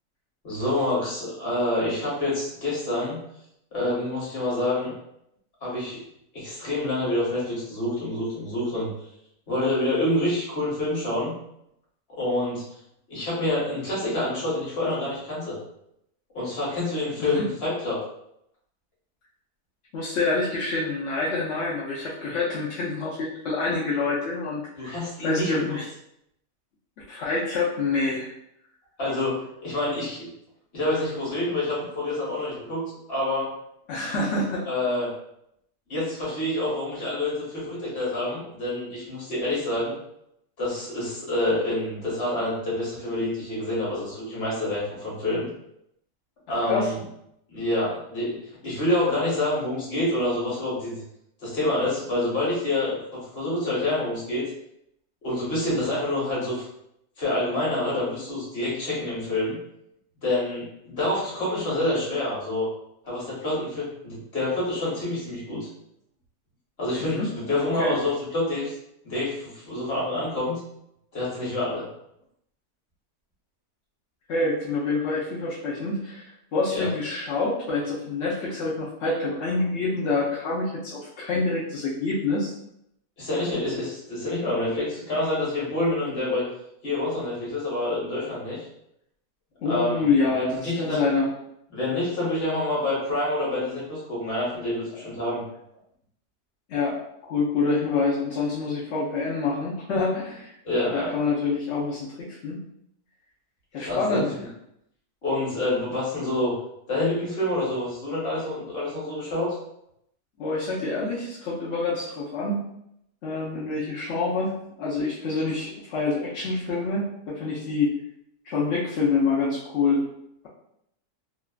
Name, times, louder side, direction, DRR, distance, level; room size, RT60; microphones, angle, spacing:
voice 1, 0.4-3.2 3.7-4.9 5.6-6.0 6.3-8.9 9.5-11.3 12.2-12.6 13.1-15.6 16.3-18.0 24.8-25.6 29.0-30.3 30.7-33.5 34.7-35.1 35.9-39.9 40.6-45.5 46.5-46.9 47.5-48.4 48.6-51.0 51.4-54.5 55.2-56.6 57.2-59.6 60.2-62.7 63.0-65.7 66.8-68.7 69.0-70.6 71.1-71.9 76.7-76.9 83.2-86.5 86.8-88.7 89.7-90.0 90.3-91.0 91.7-95.4 100.6-101.1 103.8-104.2 105.2-106.6 106.9-109.6, left 1 dB, 40° left, -7 dB, 1.2 m, -27 dB
voice 2, 19.9-25.9 27.1-28.3 33.9-34.6 46.7-46.9 67.0-68.0 74.3-76.2 76.5-82.5 89.6-91.3 94.9-95.0 96.7-100.5 100.8-102.6 103.7-104.3 110.4-112.6 113.2-117.9 118.4-120.0, left 3 dB, 65° left, -7 dB, 0.7 m, -27 dB
2.9 x 2.3 x 2.3 m, 0.77 s
omnidirectional pair, 1.8 m